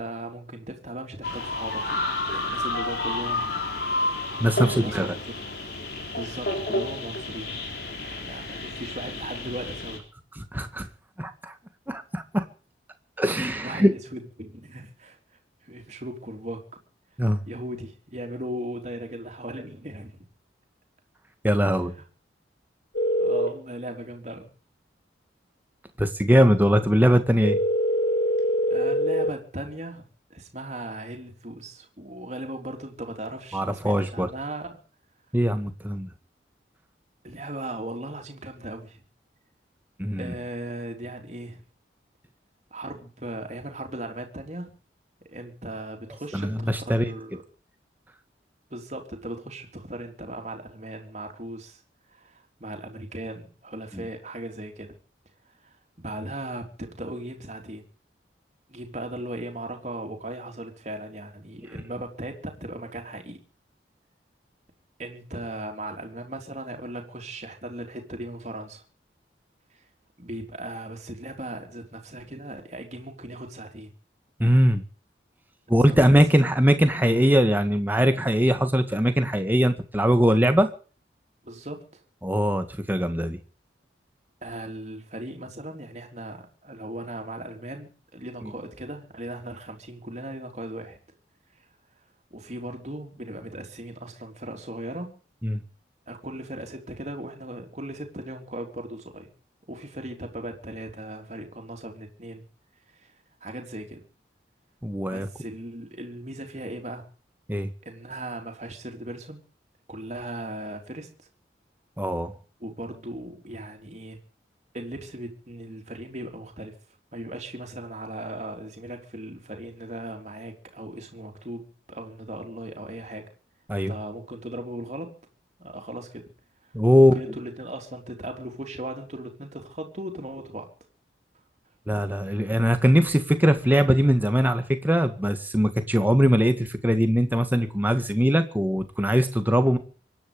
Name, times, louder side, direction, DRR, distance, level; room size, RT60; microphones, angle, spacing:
voice 1, 0.0-2.0 2.3-3.7 4.0-5.1 6.1-7.7 8.1-10.1 13.6-15.2 15.6-16.6 17.4-20.3 23.2-24.5 28.7-30.0 30.3-34.8 37.2-39.0 40.2-41.6 42.7-44.7 45.2-47.4 48.7-51.8 52.1-55.0 55.5-57.8 58.7-63.4 65.0-68.8 69.7-69.8 70.2-73.9 75.8-76.4 81.4-82.0 84.4-91.0 92.3-95.1 96.1-99.3 99.7-102.5 102.9-103.2 103.4-104.0 105.1-107.0 107.8-109.4 109.9-111.1 112.6-114.2 114.7-116.8 117.1-123.3 123.9-125.1 125.6-126.3 126.6-130.7, right 1 dB, 40° right, 3 dB, 3.7 m, -37 dB
sound 1, 1.2-10.0, left 2 dB, 55° left, 3.9 m, -30 dB
voice 2, 4.4-5.1 10.5-10.9 11.2-11.5 11.9-12.4 13.2-13.9 17.2-17.4 21.4-21.9 26.0-27.6 33.5-34.3 35.3-36.1 40.0-40.3 46.3-47.0 74.4-74.8 75.7-80.7 82.2-83.4 95.4-95.6 104.8-105.3 107.5-107.7 112.0-112.3 123.7-123.9 126.7-127.1 131.9-139.8, equal, 10° right, 8 dB, 1.8 m, -21 dB
sound 2, 22.9-23.5 27.4-29.3, equal, 75° left, 5.2 m, -23 dB
25.0 x 10.5 x 5.3 m, 0.40 s
head